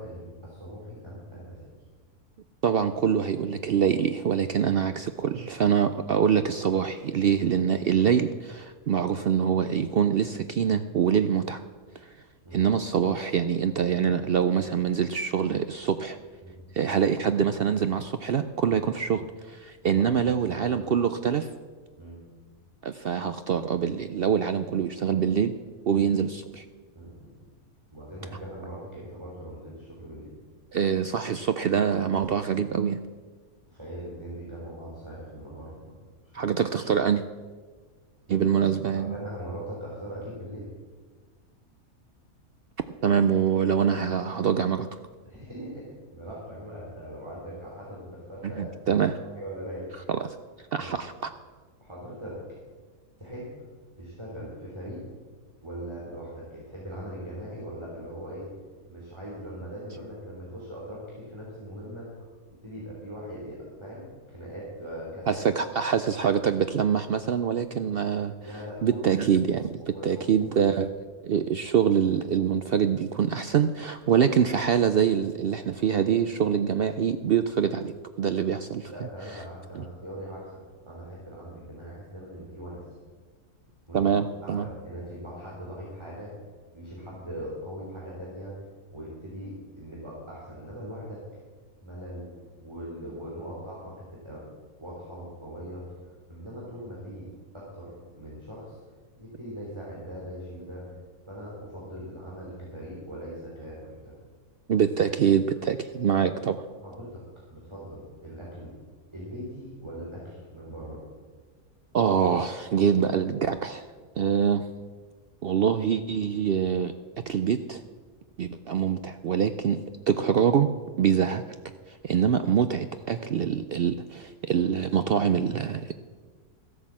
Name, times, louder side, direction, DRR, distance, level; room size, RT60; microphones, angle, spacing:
voice 1, 0.0-1.6 12.4-12.7 16.4-16.6 19.8-20.9 22.0-22.2 25.9-26.1 26.9-27.3 27.9-30.3 33.7-35.9 36.2-36.5 38.8-40.7 45.2-49.0 49.3-50.1 50.8-51.0 51.8-52.4 53.2-53.5 54.0-55.0 55.6-58.5 58.9-62.1 62.6-65.4 68.4-69.1 69.8-70.6 78.8-80.6 80.9-82.8 83.9-84.1 84.4-86.3 86.7-88.6 88.9-91.2 91.8-92.2 92.6-94.5 94.8-97.3 97.5-98.8 99.2-100.9 101.3-104.1 106.8-107.2 107.5-108.7 109.1-111.0, equal, 20° right, -5 dB, 3.0 m, -40 dB
voice 2, 2.6-11.6 12.0-12.1 12.5-16.2 16.7-21.5 22.8-25.5 25.9-26.6 30.7-33.0 36.3-37.2 38.3-39.1 43.0-44.9 48.6-49.1 50.2-50.4 50.7-51.3 65.3-68.3 68.8-70.9 71.2-77.9 78.2-78.9 79.8-79.9 83.9-84.7 104.7-106.6 111.9-113.9 114.2-114.6 115.4-116.9 117.3-117.8 118.4-119.8 120.1-121.4 121.9-126.0, right 8 dB, 75° right, 10 dB, 0.5 m, -25 dB
14.0 x 8.4 x 7.3 m, 1.5 s
omnidirectional pair, 1.6 m